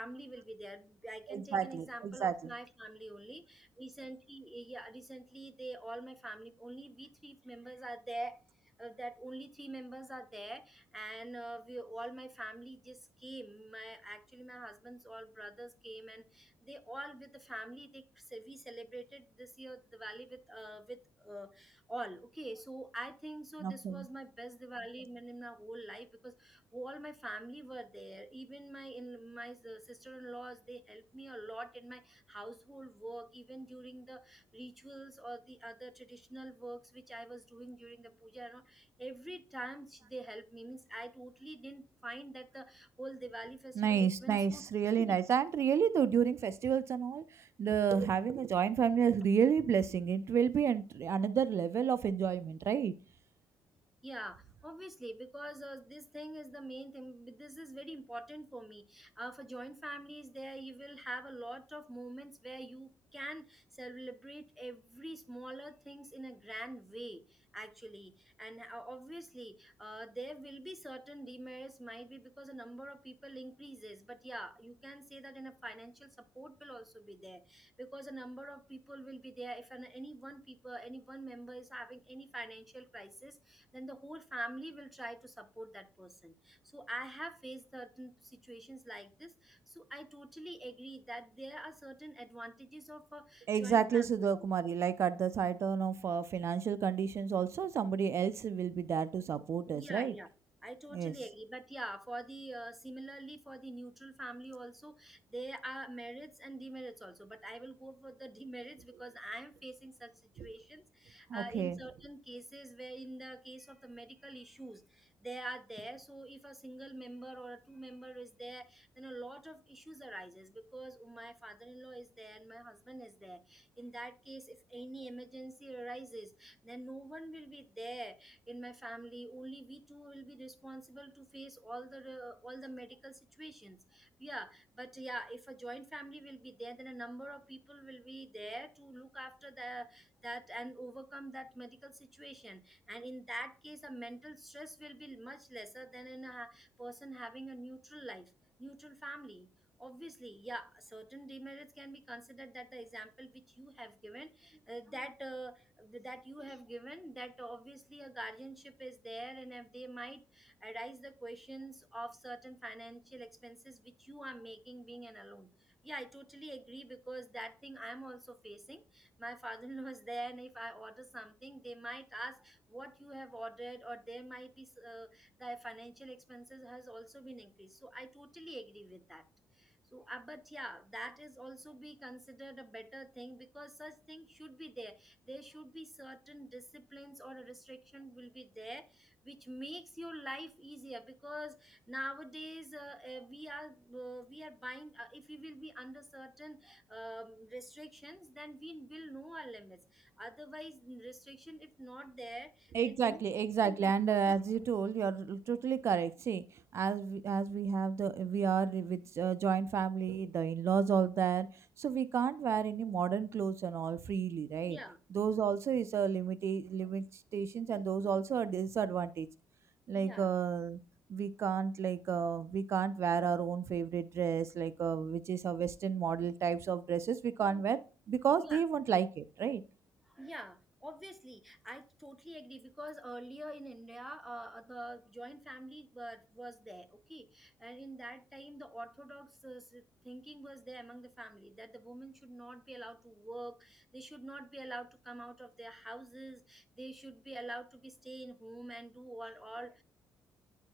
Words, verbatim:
family will be there. I can take an Exactly, example of exactly. my family only. Recently, yeah, recently they all my family only we three members are there. Uh, that only three members are there, and uh, we all my family just came. My actually my husband's all brothers came, and they all with the family. They we celebrated this year Diwali with uh, with uh, all. Okay, so I think so. This Okay. was my best Diwali in in my whole life because all my family were there. Even my in my sister-in-laws, they helped me a lot in my household work, even during the rituals or the other traditional works which I was doing during the puja and all. Every time sh- they helped me, means I totally didn't find that the whole Diwali festival it Nice, went so nice, really nice. peace. And really, though, during festivals and all, the having a joint family is really blessing. It will be an, another level of enjoyment, right? Yeah, obviously, because uh, this thing is the main thing. but This is very important for me. Uh, for joint families, there you will have a lot of moments where you can celebrate every smaller things in a grand way, actually. And uh, obviously, uh, there will be certain demerits, might be because a number of people increases. But yeah, you can say that in a financial support will also be there because a number of people will be there. If an, any one people, any one member is having any financial crisis, then the whole family will try to support that person. So I have faced certain situations like this. So I totally agree that there are certain advantages of a joint Exactly, family. Sudha Kumari. Like at the side of uh, financial conditions, also somebody else will be there to support us, Yeah, right? yeah, I totally Yes. agree. But yeah, for the uh, similarly for the neutral family also, there are merits and demerits also. But I will go for the demerits because I am facing such situations. Uh, in Okay. certain cases, where in the case of the medical issues, they are there. So if a single member or a two member is there, then a lot of issues arises because my father-in-law is there and my husband is there. In that case, if any emergency arises, then no one will be there in my family. Only we two will be responsible to face all the uh, all the medical situations. Yeah, but yeah, if a joint family will be there, then a number of people will be there to look after the that and overcome that medical situation. And in that case, a mental stress will be much lesser than in a person having a neutral life, neutral family. Obviously, yeah, certain demerits can be considered, that the example which you have given, uh, that uh, that you have given, that obviously a guardianship is there, and if they might arise the questions of certain financial expenses which you are making being an alone. Yeah, I totally agree because that thing I am also facing. My father-in-law is there, and if I order something, they might ask what you have ordered, or there might be uh, the financial expenses has also been increased. So I totally agree with that. So uh, but yeah, that is also be considered a better thing because such thing should be there. There should be certain disciplines or a restriction will be there which makes your life easier because nowadays uh, uh, we are uh, we are buying, uh, if we will be under certain um, restrictions, then we will know our limits. Otherwise, restriction if not there, then any Exactly, exactly, and uh, as you told, you're totally correct. See, as we, as we have the we are with uh, joint family, the in-laws all there, so we can't wear any modern clothes and all freely, right? yeah, Those also is a limita- limitations, and those also a disadvantage. Like yeah, uh, we can't like uh, we can't wear our own favorite dress, like uh, which is a Western model types of dresses we can't wear because yeah. they won't like it, right? Yeah, obviously, I totally agree because earlier in India, uh, the joint family were, was there, okay, and in that time, the orthodox uh, s- thinking was there among the family that the women should not be allowed to work, they should not be allowed to come out of their houses, they should be allowed to be stay in home and do all all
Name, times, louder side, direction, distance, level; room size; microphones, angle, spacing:
voice 1, 0.0-8.4 8.8-44.6 45.0-45.2 54.0-94.3 99.7-100.3 100.6-148.3 148.6-149.5 149.8-165.5 165.8-179.2 179.5-203.2 203.6-203.9 214.7-215.0 219.9-220.3 228.4-228.6 230.1-249.8, right 1 dB, ahead, 0.6 m, -46 dB
voice 2, 1.3-2.5 23.6-24.1 43.8-52.9 93.5-100.1 100.9-101.1 110.4-110.5 111.3-111.8 202.7-206.4 206.7-211.5 211.8-214.8 215.1-219.3 219.9-220.8 221.1-227.8 228.1-229.6, right 7 dB, 45° right, 0.4 m, -31 dB
9.6 x 4.6 x 2.2 m
cardioid pair, 145°, 6 cm